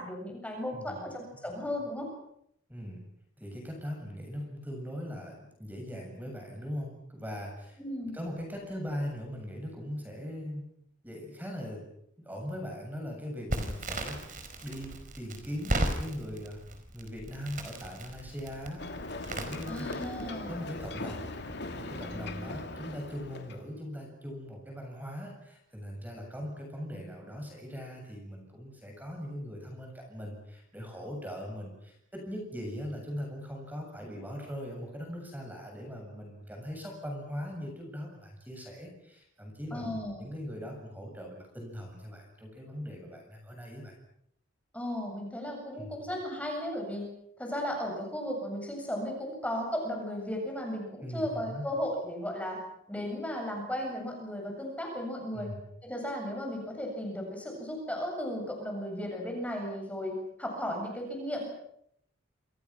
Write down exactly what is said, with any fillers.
được những cái mâu thuẫn ở trong cuộc sống hơn, đúng không? Ừm, thì cái cách đó mình nghĩ nó cũng tương đối là dễ dàng với bạn, đúng hông? Và có Ừm. một cái cách thứ ba nữa mình nghĩ nó cũng sẽ vậy khá là ổn với bạn, đó là cái việc mà mình sẽ đi tìm kiếm những cái người, ờ, người Việt Nam ở tại Malaysia á, để có một À! cái cộng đồng, một cái cộng đồng đó chúng ta chung ngôn ngữ, chúng ta chung một cái văn hóa, thì thành ra là có một cái vấn đề nào đó xảy ra thì mình cũng sẽ có những cái người thân bên cạnh mình để hỗ trợ mình. Ít nhất gì á là chúng ta cũng không có phải bị bỏ rơi ở một cái đất nước xa lạ để mà mình cảm thấy sốc văn hóa như trước đó mà bạn chia sẻ. Thậm chí Ờ. là những cái người đó cũng hỗ trợ về mặt tinh thần cho bạn trong cái vấn đề mà bạn đang ở đây á bạn. Ờ, mình thấy là cũng Ừm. cũng rất là hay đấy, bởi vì thật ra là ở cái khu vực mà mình sinh sống thì cũng có cộng đồng người Việt, nhưng mà mình cũng Ừm chưa có cái cơ hứm. hội để, gọi là, đến và làm quen với mọi người và tương tác với mọi người. Ừm. Thì thật ra là nếu mà mình có thể tìm được cái sự giúp đỡ từ cộng đồng người Việt ở bên này, rồi học hỏi những cái kinh nghiệm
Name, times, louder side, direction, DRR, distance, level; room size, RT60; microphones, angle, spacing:
voice 1, 0.0-2.1 7.8-8.1 19.7-20.5 39.7-40.2 44.7-47.0 47.4-52.6 52.9-55.5 55.8-61.4, left 1 dB, 5° left, 1 dB, 7.6 m, -35 dB
voice 2, 0.7-1.0 1.3-1.5 2.7-3.0 3.4-7.8 8.1-10.6 11.0-11.8 12.2-16.6 16.9-20.0 20.5-21.3 21.7-43.9 45.7-45.9 51.0-51.6 55.3-55.6, equal, 10° right, 1 dB, 7.3 m, -40 dB
Crackle, 13.5-20.3, right 1 dB, 45° right, 4.6 m, -36 dB
Ocean, 18.8-23.7, left 2 dB, 60° left, 2.8 m, -39 dB
28.0 x 28.0 x 6.1 m, 0.73 s
head